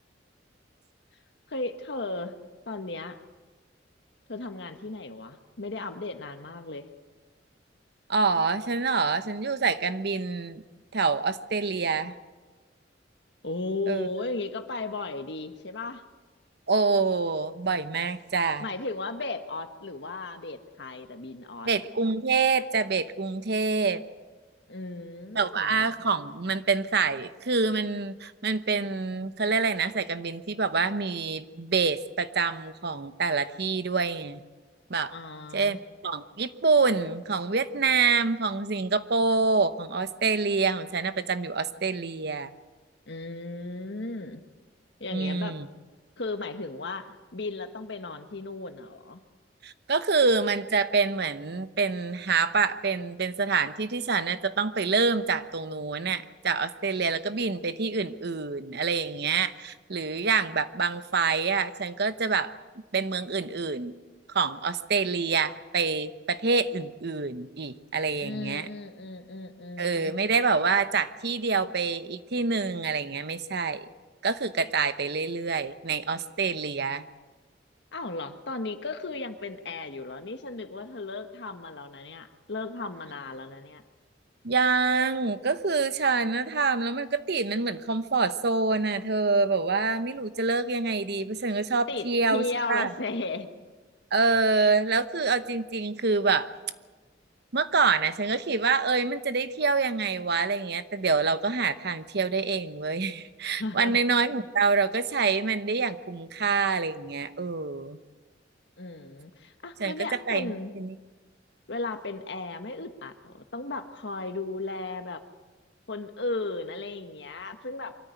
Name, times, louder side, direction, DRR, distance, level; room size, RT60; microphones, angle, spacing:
voice 1, 1.5-2.3 2.7-3.2 4.3-6.9 13.4-16.0 18.6-21.7 24.7-26.0 35.1-35.8 43.1-44.4 45.0-45.6 46.2-49.2 68.2-70.1 77.9-83.8 91.9-93.5 103.6-104.0 108.8-110.7 111.7-115.2 115.9-118.0, left 3 dB, 70° left, 7 dB, 1.5 m, -35 dB
voice 2, 8.1-10.6 10.9-12.1 13.9-14.1 16.7-18.7 21.6-24.0 25.4-34.4 34.9-35.1 35.5-42.5 45.1-45.7 49.6-62.5 62.9-63.9 64.3-68.7 69.8-73.8 74.2-77.1 84.4-92.9 94.1-96.5 97.5-108.0 109.8-109.9 110.3-111.0, right 4 dB, 65° right, 11 dB, 1.0 m, -26 dB
24.5 x 14.0 x 9.2 m, 1.3 s
head